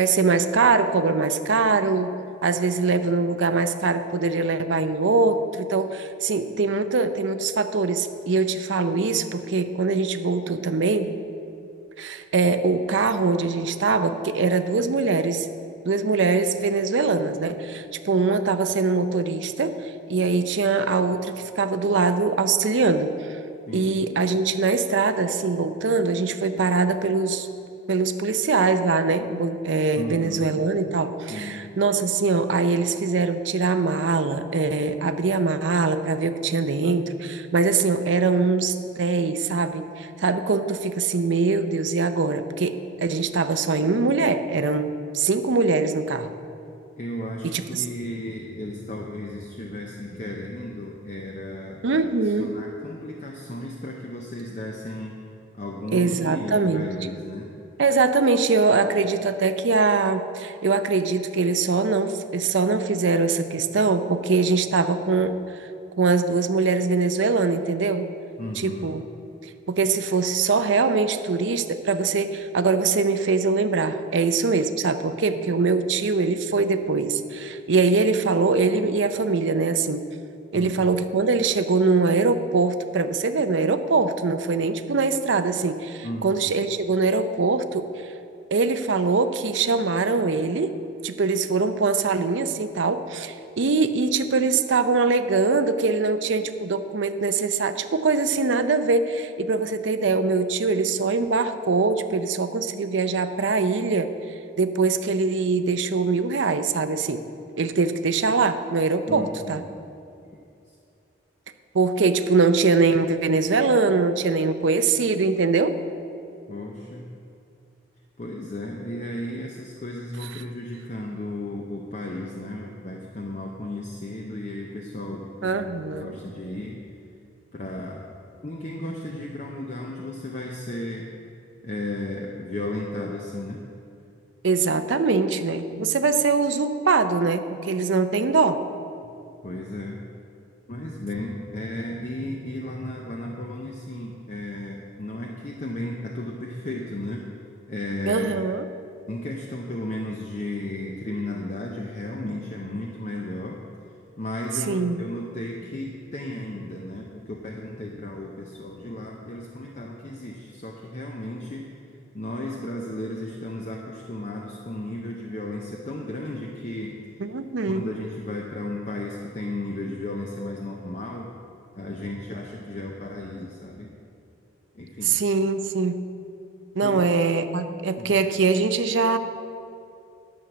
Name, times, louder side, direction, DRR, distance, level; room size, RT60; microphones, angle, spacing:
voice 1, 0.0-2.2 2.4-11.1 12.0-15.5 15.8-19.8 20.1-23.4 23.7-27.5 27.9-46.3 47.5-47.8 51.8-52.6 55.9-56.9 57.8-65.7 66.0-68.1 68.6-69.0 69.7-80.0 80.5-87.9 88.5-90.8 91.0-104.1 104.6-107.2 107.6-109.6 111.7-115.8 125.4-126.2 134.4-138.6 148.1-148.6 154.7-155.0 167.2-167.9 175.0-176.0 176.8-179.2, right 4 dB, 75° right, 10 dB, 0.6 m, -22 dB
voice 2, 29.9-30.6 31.3-31.6 47.0-55.2 55.5-57.5 68.4-69.0 80.5-80.7 86.0-86.6 109.1-109.8 116.5-117.1 118.2-126.8 127.5-128.1 128.4-131.1 131.6-133.7 139.0-139.1 139.4-140.0 140.7-147.3 147.7-148.4 149.1-153.6 154.2-161.7 162.1-166.9 167.7-171.3 171.7-174.0 174.7-175.2 176.8-177.1 178.0-178.1, left 1 dB, 35° left, 0 dB, 0.7 m, -34 dB
11.0 x 7.1 x 6.1 m, 2.6 s
head